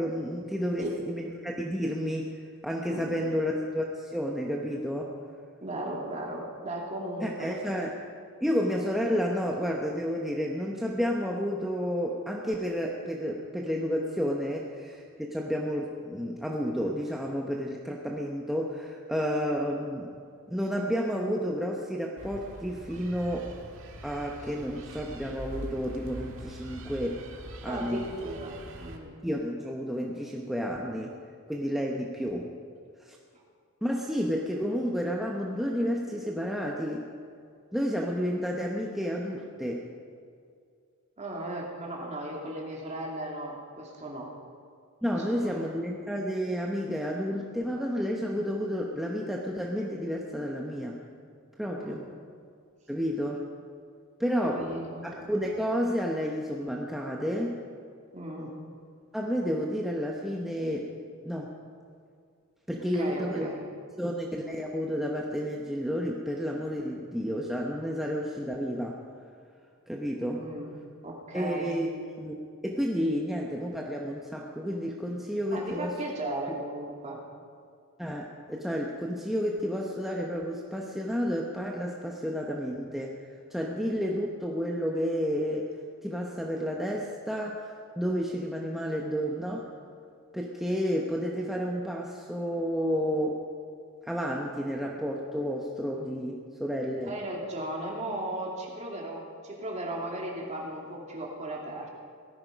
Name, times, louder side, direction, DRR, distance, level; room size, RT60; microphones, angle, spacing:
voice 1, 0.0-5.1 7.2-7.9 8.4-20.1 20.5-23.5 24.0-27.2 27.6-28.0 29.2-31.1 31.5-32.5 33.0-33.2 33.8-37.0 37.7-39.8 45.0-51.0 51.6-52.0 52.9-53.4 54.2-54.6 55.0-57.6 59.1-60.9 61.2-61.5 62.7-63.5 64.0-69.0 69.9-70.4 71.3-71.9 72.2-72.3 72.6-76.0 76.5-76.6 78.0-83.2 83.5-85.7 86.0-89.7 90.3-93.4 94.0-97.1, equal, ahead, -1 dB, 0.9 m, -31 dB
voice 2, 2.9-3.4 5.6-7.5 27.7-29.1 41.2-44.3 45.1-45.5 51.8-52.1 54.5-55.1 58.1-58.5 62.9-63.6 70.3-70.7 71.0-71.7 75.5-77.2 97.0-101.9, right 1 dB, 35° right, -2 dB, 2.7 m, -36 dB
sound 1, 22.2-29.0, right 1 dB, 65° right, 1.7 m, -43 dB
17.5 x 14.0 x 5.2 m, 2.2 s
head